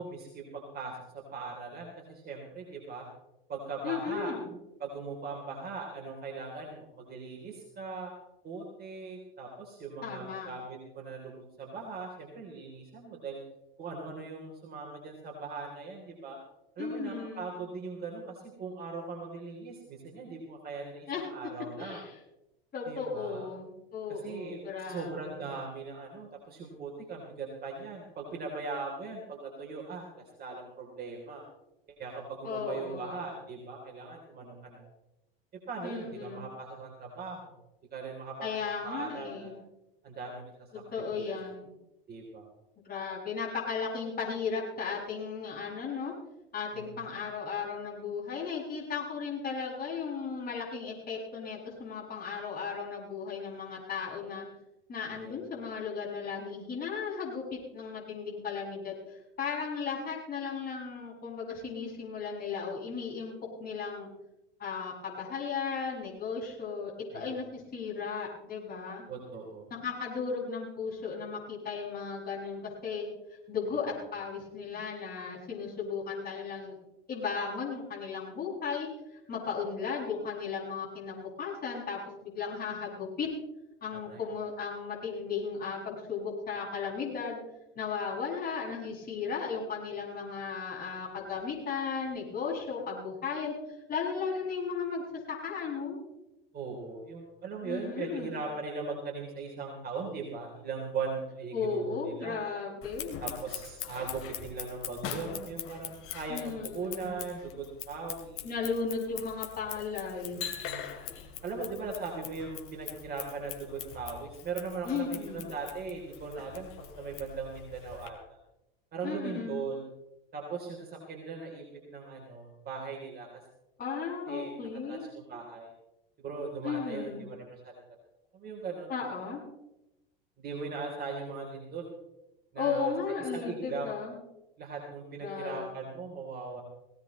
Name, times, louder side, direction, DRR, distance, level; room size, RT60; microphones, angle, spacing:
voice 1, 0.0-3.0 3.5-4.3 4.8-8.1 8.4-13.4 13.8-16.4 16.8-22.0 22.9-23.5 24.1-31.4 32.0-34.9 35.7-37.5 37.9-39.5 40.0-40.7 41.0-41.3 42.1-42.5 46.7-47.2 55.1-55.4 67.1-67.3 69.1-69.6 74.8-74.9 83.9-84.2 96.5-102.4 103.2-108.5 110.6-110.9 111.4-118.4 118.9-119.8 120.3-123.4 124.3-124.5 124.9-125.7 126.2-127.7 128.3-129.2 130.4-131.9 132.5-133.9 134.6-136.6, right 4 dB, 30° right, 0 dB, 3.6 m, -39 dB
voice 2, 3.8-4.5 10.0-10.5 16.8-17.5 21.1-21.2 21.8-22.1 22.7-25.4 32.4-33.2 35.8-36.4 38.4-39.6 40.7-41.8 42.8-46.1 46.5-54.5 54.9-63.3 63.6-64.1 64.6-69.1 69.7-73.1 73.5-76.7 77.1-83.3 83.8-87.4 87.8-93.5 93.9-96.0 97.6-98.4 101.5-103.2 106.3-107.2 108.4-110.5 114.8-115.5 119.0-119.6 123.8-125.1 126.6-127.3 128.9-129.4 132.6-134.2 135.2-135.7, left 5 dB, 30° left, -4 dB, 7.0 m, -35 dB
Scissors, 102.8-118.1, left 9 dB, 45° left, 2.7 m, -43 dB
19.5 x 17.5 x 3.2 m, 0.92 s
hypercardioid pair, 90°, 30 cm